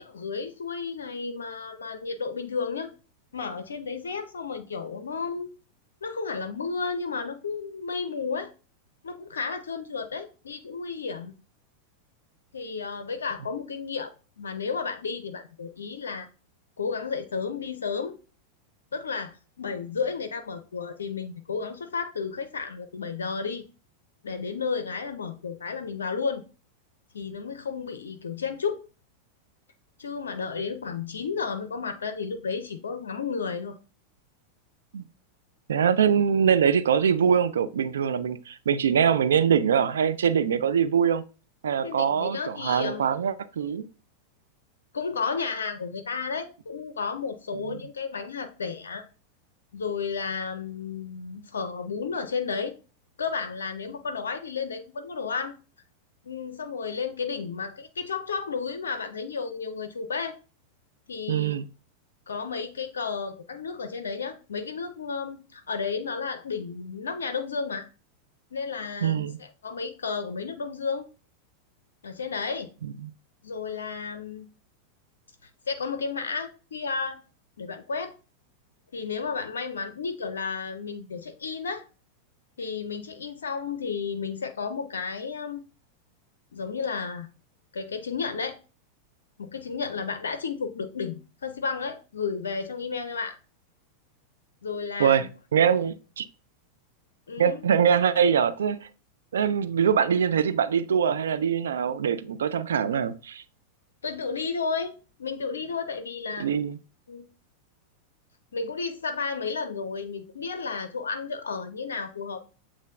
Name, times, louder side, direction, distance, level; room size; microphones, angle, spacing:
voice 1, 0.0-2.9 3.3-5.5 6.0-8.5 9.0-11.3 12.5-16.3 16.8-18.2 18.9-23.6 24.2-26.4 27.1-28.8 30.0-33.8 41.8-43.0 44.9-49.0 49.7-52.7 53.2-55.6 56.2-60.3 61.1-61.6 62.3-67.9 68.5-71.0 72.0-72.7 73.4-74.5 75.4-77.2 77.6-78.1 78.9-81.9 82.6-85.6 86.5-87.3 87.7-88.6 89.4-93.4 94.6-95.3 97.3-97.6 104.0-106.5 107.1-107.3 108.5-112.5, left 5 dB, 70° left, 0.4 m, -32 dB
voice 2, 35.7-41.2 41.6-43.8 47.6-47.8 61.3-61.7 69.0-69.4 72.8-72.9 95.0-96.2 97.4-98.9 99.3-103.4 106.4-106.8, right 7 dB, 65° right, 0.3 m, -23 dB
7.3 x 3.0 x 2.4 m
figure-of-eight pair, 90°, 0 cm